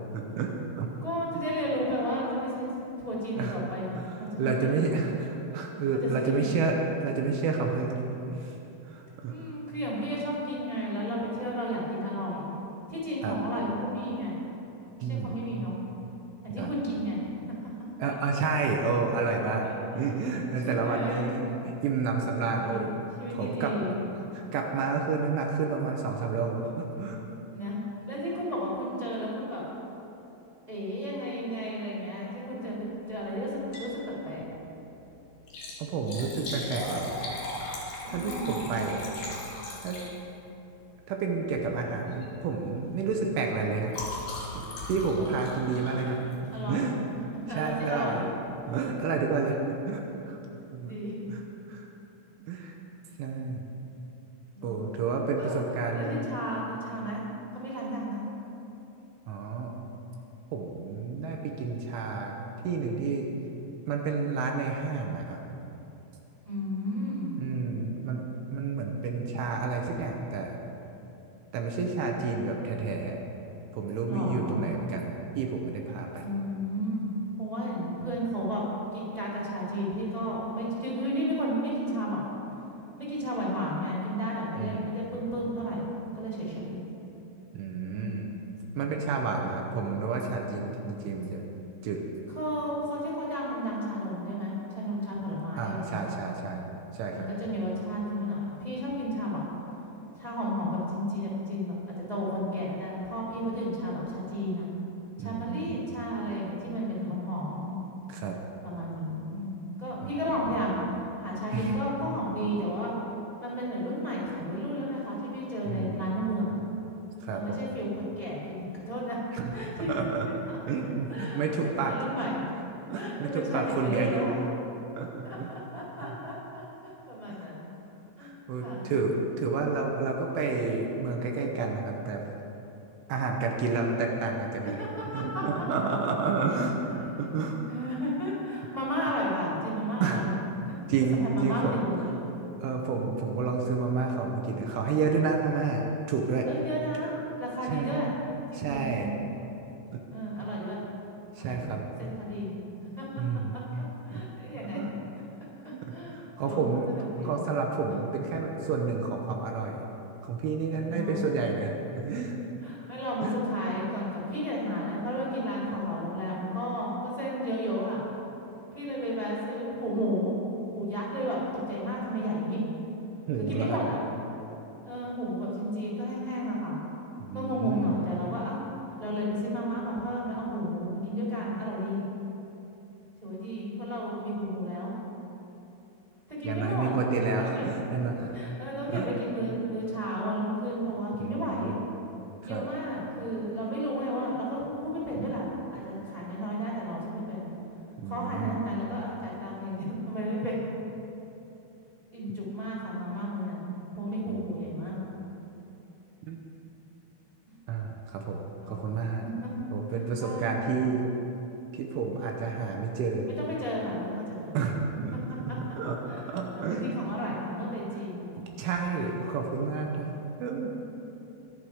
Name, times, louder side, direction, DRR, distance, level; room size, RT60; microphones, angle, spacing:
voice 1, 0.1-0.9 3.4-3.6 4.0-8.0 8.3-8.5 8.9-9.5 13.2-13.4 15.0-15.4 16.6-16.7 18.0-19.7 19.9-22.9 23.3-23.8 24.2-27.2 35.8-37.2 38.1-39.1 39.8-40.0 41.1-43.9 44.9-46.9 47.5-48.2 48.7-50.4 50.7-50.9 51.3-51.4 51.7-51.9 52.4-52.7 53.2-53.6 54.6-56.3 59.3-59.7 60.5-62.3 62.6-63.3 63.9-65.4 67.4-68.2 68.5-70.6 71.5-73.2 73.7-75.1 75.4-76.2 84.6-84.9 87.5-88.3 88.8-91.4 91.8-92.0 95.6-96.6 96.9-97.3 105.2-105.8 108.1-108.4 110.0-110.2 111.5-111.7 115.7-116.2 117.2-117.6 119.3-120.3 120.7-122.3 122.9-124.3 125.0-125.5 126.0-126.2 127.3-127.5 128.2-132.2 133.1-134.8 135.1-137.6 140.0-140.2 140.9-141.8 142.6-146.5 147.7-147.9 148.5-149.1 149.9-150.0 151.4-151.8 153.2-153.5 154.1-154.3 154.7-154.9 155.7-156.9 157.2-159.9 160.2-162.4 163.2-163.3 173.3-173.8 177.2-177.9 186.4-188.3 188.9-189.1 191.2-191.7 192.4-192.6 198.0-198.6 204.3-204.4 206.3-206.4 207.7-209.2 209.7-211.0 211.7-213.3 214.5-215.2 215.6-217.1 218.6-220.7, right 4 dB, 80° right, 1 dB, 3.4 m, -30 dB
voice 2, 1.0-2.7 3.0-4.6 4.9-5.0 5.9-6.6 9.3-12.5 12.9-14.3 14.9-15.8 16.4-17.3 19.6-19.7 20.6-21.3 22.6-24.0 27.5-27.8 28.1-29.6 30.7-34.0 34.2-34.4 38.0-38.7 45.1-45.7 46.5-46.9 47.5-48.2 50.8-51.3 54.5-54.8 55.4-55.6 55.9-57.2 57.5-58.2 66.4-67.4 74.0-74.6 76.2-78.6 78.9-82.2 83.0-86.8 87.9-88.4 89.2-89.4 92.3-96.2 97.1-99.4 100.2-104.6 105.2-107.8 108.6-110.8 111.2-112.9 113.4-116.6 117.3-119.2 119.5-119.9 120.5-120.6 121.1-122.4 122.9-124.4 125.2-127.7 128.2-128.3 128.6-128.9 134.6-134.9 135.1-135.4 137.7-140.3 140.7-140.8 141.1-142.2 146.5-148.1 148.5-149.1 150.1-150.8 151.4-152.5 152.8-153.0 154.1-154.8 155.6-156.2 156.4-157.4 160.9-161.2 162.6-168.0 168.7-170.4 170.7-172.6 173.3-174.0 174.8-176.8 177.3-178.6 179.0-182.0 183.2-185.0 186.3-186.9 187.4-187.7 188.3-191.7 192.4-197.5 198.0-200.6 202.1-203.7 203.9-205.0 207.5-207.6 208.6-208.8 209.2-209.7 210.2-210.7 213.2-214.5 215.5-215.6 216.1-216.4 216.7-218.3, equal, 10° right, -6 dB, 2.7 m, -33 dB
Liquid, 33.5-34.0 34.3-34.4 35.3-40.5 41.5-41.7 42.1-42.3 42.6-46.7 47.6-47.9 48.4-48.5 48.7-48.8, left 2 dB, 50° left, 4.6 m, -38 dB
23.0 x 8.0 x 4.8 m, 3.0 s
omnidirectional pair, 5.8 m